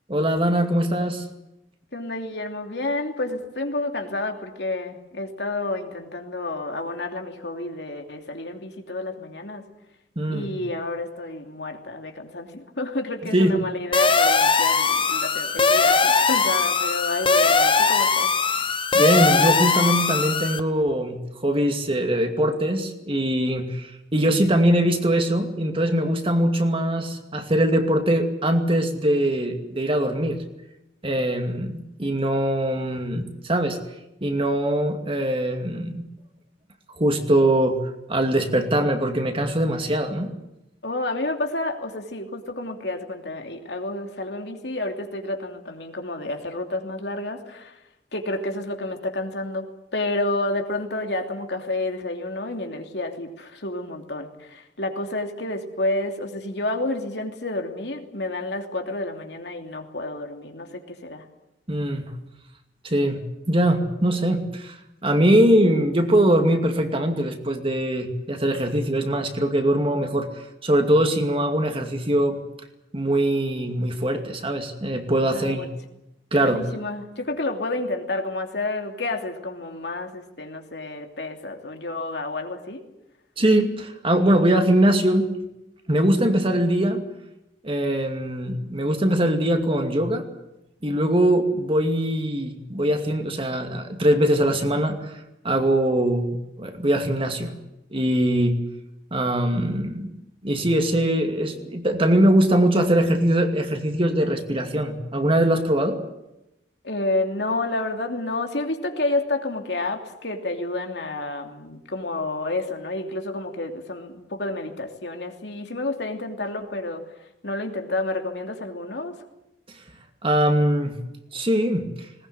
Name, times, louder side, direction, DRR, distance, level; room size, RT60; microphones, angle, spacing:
voice 1, 0.1-1.2 10.2-10.5 13.3-13.6 18.9-30.4 31.0-33.8 34.2-36.1 37.0-37.8 38.1-40.3 61.7-62.1 62.8-64.8 65.0-70.3 70.6-72.4 72.9-75.7 76.3-76.6 83.4-85.3 85.9-87.0 87.6-90.3 90.8-95.0 95.4-97.5 97.9-98.6 99.1-100.1 100.4-106.0 120.2-121.0 121.3-121.9, right 1 dB, 30° right, 5 dB, 2.5 m, -22 dB
voice 2, 1.9-9.7 10.3-18.7 40.8-47.8 48.1-49.7 49.9-61.3 75.3-75.7 76.4-82.8 106.8-117.0 117.4-119.2, left 2 dB, 70° left, 4 dB, 3.0 m, -30 dB
sound 1, 13.9-20.6, left 4 dB, 30° left, 1.2 m, -20 dB
20.0 x 19.5 x 9.7 m, 0.90 s
head